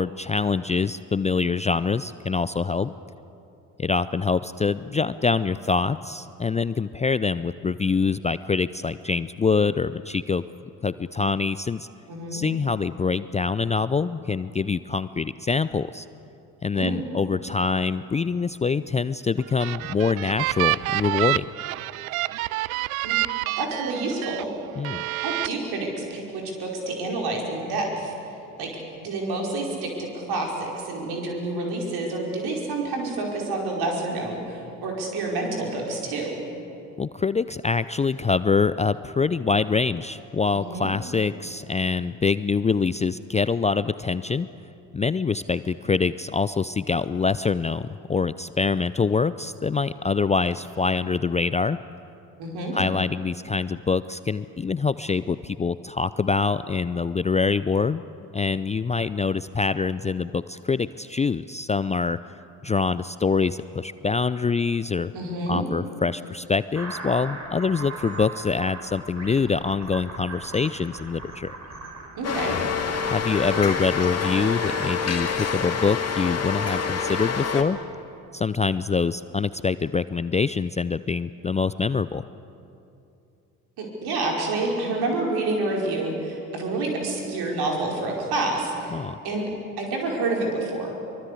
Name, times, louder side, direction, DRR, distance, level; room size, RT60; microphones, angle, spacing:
voice 1, 0.0-2.9 3.8-10.4 10.8-11.9 12.3-16.1 16.6-21.5 24.8-25.0 37.0-44.5 44.9-51.8 52.7-58.0 58.3-62.2 62.6-65.1 65.5-71.5 73.1-77.8 78.3-82.3 88.9-89.2, left 4 dB, 15° left, 15 dB, 0.5 m, -25 dB
voice 2, 12.1-12.4 16.7-17.0 23.0-23.2 23.6-24.5 25.1-28.1 28.6-28.7 29.0-36.4 40.5-40.9 52.4-52.7 65.1-65.6 72.2-72.6 83.8-89.5 89.8-90.9, right 2 dB, 60° right, 0 dB, 5.2 m, -28 dB
sound 1, 19.4-24.4 24.8-25.5, right 18 dB, 80° right, 0.5 m, -27 dB
sound 2, 66.7-74.9, right 3 dB, 40° right, 5.3 m, -39 dB
sound 3, 72.2-77.6, left 6 dB, 35° left, 2.5 m, -27 dB
24.0 x 22.5 x 8.4 m, 2.8 s
figure-of-eight pair, 50°, 42 cm